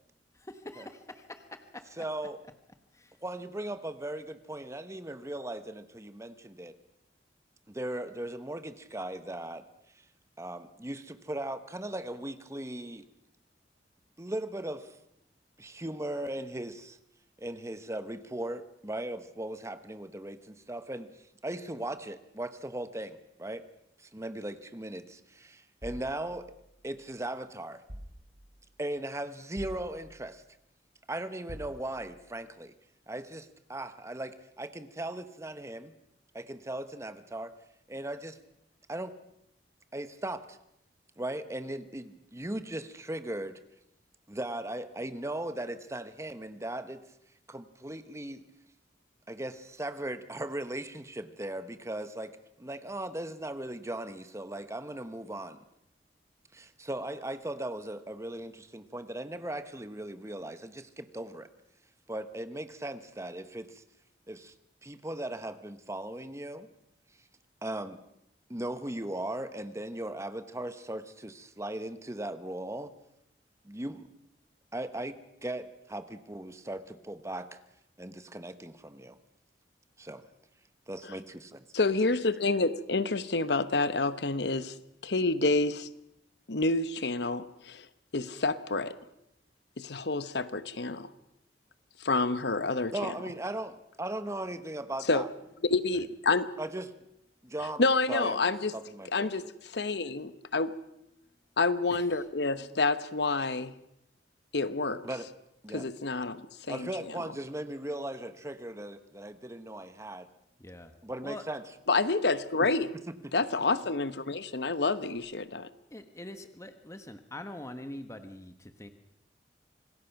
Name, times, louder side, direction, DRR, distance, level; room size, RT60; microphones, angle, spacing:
voice 1, 0.3-1.9 2.9-3.2 95.9-96.1 97.6-97.7 101.9-102.2 110.6-110.9 111.2-111.4 115.9-118.9, left 1 dB, 15° left, 8 dB, 1.2 m, -44 dB
voice 2, 2.0-2.4 3.2-6.8 7.7-9.6 10.4-13.0 14.2-14.9 15.6-17.0 17.4-21.1 21.4-23.6 24.0-26.5 26.8-27.8 28.8-30.4 31.1-32.7 33.1-35.9 36.3-37.5 37.9-38.4 38.9-39.1 39.9-40.6 41.2-43.6 44.3-47.0 47.5-48.4 49.3-52.3 52.6-55.6 56.5-61.5 62.1-63.8 64.3-64.5 64.8-66.7 67.6-68.0 68.5-72.9 73.6-74.0 74.7-77.6 78.0-79.2 80.0-80.2 80.9-81.6 92.9-95.3 96.6-96.9 97.4-97.8 98.1-98.5 98.7-99.3 105.0-105.3 105.6-105.9 106.7-110.3 111.0-111.6 113.1-113.2, right 1 dB, 15° right, 11 dB, 1.1 m, -38 dB
sound 1, 25.8-27.2 27.9-28.7 29.5-30.4 31.5-32.3, equal, 45° right, 6.8 m, -47 dB
voice 3, 81.7-84.7 85.0-85.9 86.5-87.9 88.1-89.0 89.8-91.1 92.0-93.1 95.1-95.2 95.6-96.5 97.8-98.8 99.1-100.7 101.6-103.7 104.5-105.0 105.7-106.9 111.9-112.9 113.3-115.7, left 3 dB, 65° left, 14 dB, 1.0 m, -28 dB
26.5 x 19.5 x 5.9 m, 0.80 s
head